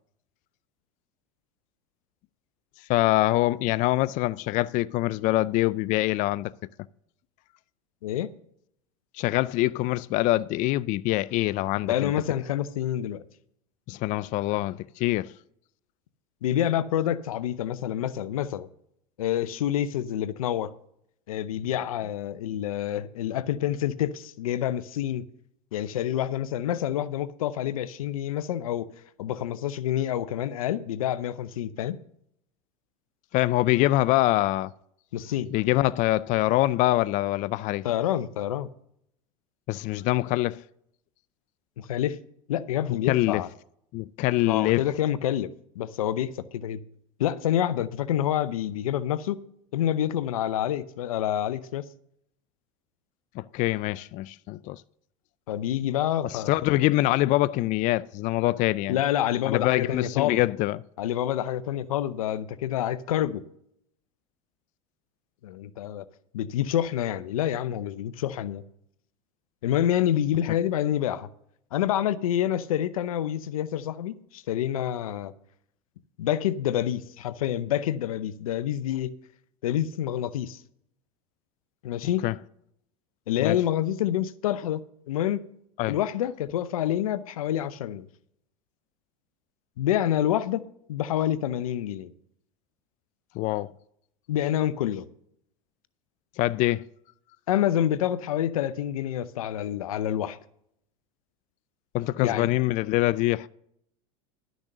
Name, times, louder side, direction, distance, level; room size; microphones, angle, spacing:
voice 1, 2.9-6.5 9.1-12.1 13.9-15.3 33.3-34.7 35.5-37.9 39.7-40.6 43.1-43.4 43.9-44.8 53.4-54.8 56.3-59.0 59.4-60.8 82.2-82.3 83.4-83.6 85.8-86.0 93.4-93.7 96.4-96.9 101.9-103.5, left 17 dB, 45° left, 0.4 m, -24 dB
voice 2, 8.0-8.3 11.8-13.2 16.4-18.7 19.2-20.7 21.3-25.2 25.7-28.9 29.2-32.0 35.1-35.5 37.8-38.7 41.8-42.2 42.5-43.5 44.5-45.5 45.8-46.8 47.2-49.4 49.7-51.8 55.5-56.5 58.9-60.4 61.0-63.4 65.4-66.1 66.3-68.6 69.6-71.3 71.7-75.3 76.2-79.1 79.6-80.6 81.8-82.3 83.3-85.5 85.9-88.1 89.8-90.6 90.9-92.1 94.3-95.1 97.5-100.4 102.2-102.5, left 11 dB, 90° left, 0.7 m, -27 dB
12.0 x 6.3 x 6.5 m
supercardioid pair, 110°, 18 cm